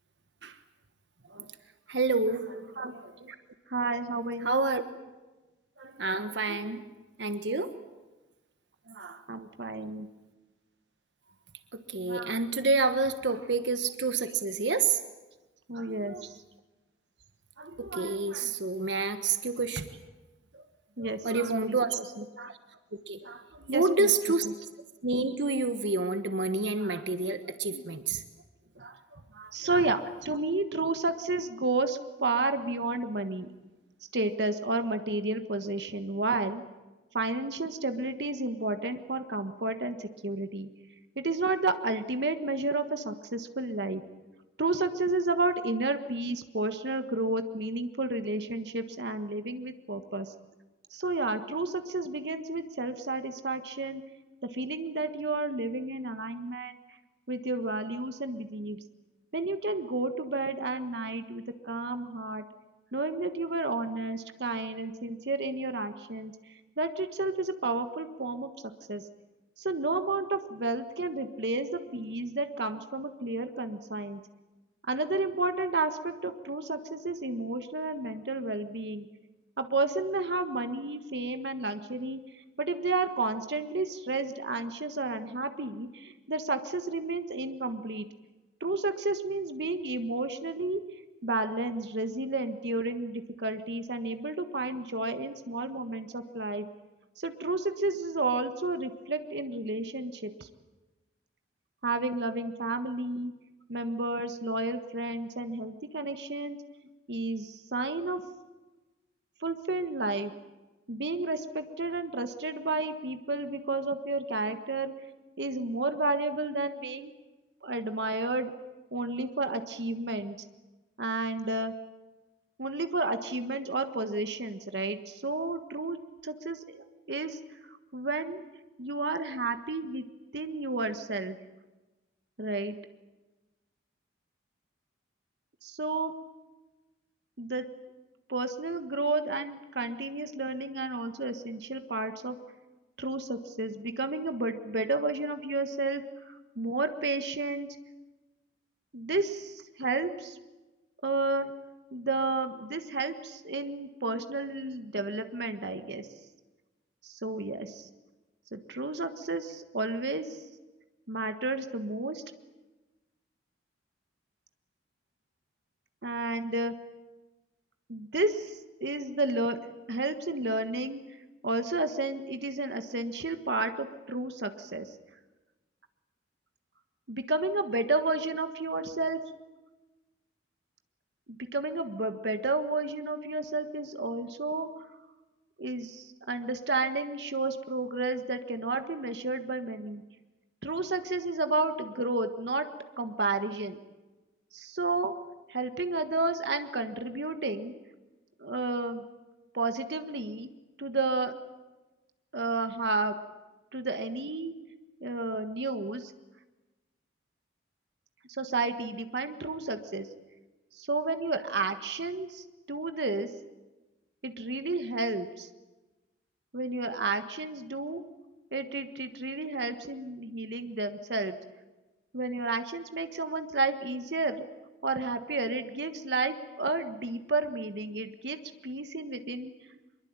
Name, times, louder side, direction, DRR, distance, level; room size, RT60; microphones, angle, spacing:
voice 1, 1.9-3.3 4.4-4.8 5.8-6.8 7.2-7.7 8.9-9.2 11.9-15.0 15.7-16.3 17.6-19.9 20.5-20.6 21.0-22.0 22.4-22.5 23.1-24.5 25.0-28.2 28.8-29.0 29.3-29.8, right 3 dB, 90° right, 9 dB, 1.4 m, -29 dB
voice 2, 3.7-4.6 9.3-10.1 15.7-16.1 21.0-21.2 21.6-21.8 23.7-24.1 27.7-27.8 29.5-30.0 30.2-33.5 34.1-36.6 37.1-40.7 41.2-44.0 44.6-50.3 50.9-54.0 54.4-56.8 57.3-58.8 59.3-62.4 62.9-66.3 66.8-68.5 68.9-69.0 69.6-74.2 74.9-79.1 79.6-82.2 82.6-88.1 88.6-90.8 91.2-96.7 97.2-100.3 101.8-103.3 103.7-106.6 107.1-108.2 109.4-110.3 110.9-114.9 115.4-117.1 117.6-118.5 118.9-120.3 121.0-121.7 122.6-126.0 126.2-127.4 127.9-128.4 128.8-130.1 130.3-131.4 132.4-132.8 135.6-136.1 137.4-137.6 138.3-142.3 143.0-147.7 148.9-150.4 151.0-151.5 151.9-156.1 157.0-157.9 158.5-160.4 161.1-162.2 166.0-166.7 167.9-168.5 168.8-169.6 169.9-171.0 171.4-174.9 177.1-179.2 181.3-184.7 185.6-190.0 190.6-192.7 193.0-193.8 194.5-195.2 195.5-197.7 198.4-199.0 199.5-200.5 200.8-201.3 202.3-203.2 203.7-204.5 205.0-206.1 208.4-210.1 210.8-213.3 214.2-215.5 216.5-218.0 218.5-221.3 222.1-224.4 224.8-229.8, right 2 dB, 70° right, 9 dB, 1.5 m, -31 dB
24.5 x 22.5 x 8.9 m, 1.1 s
head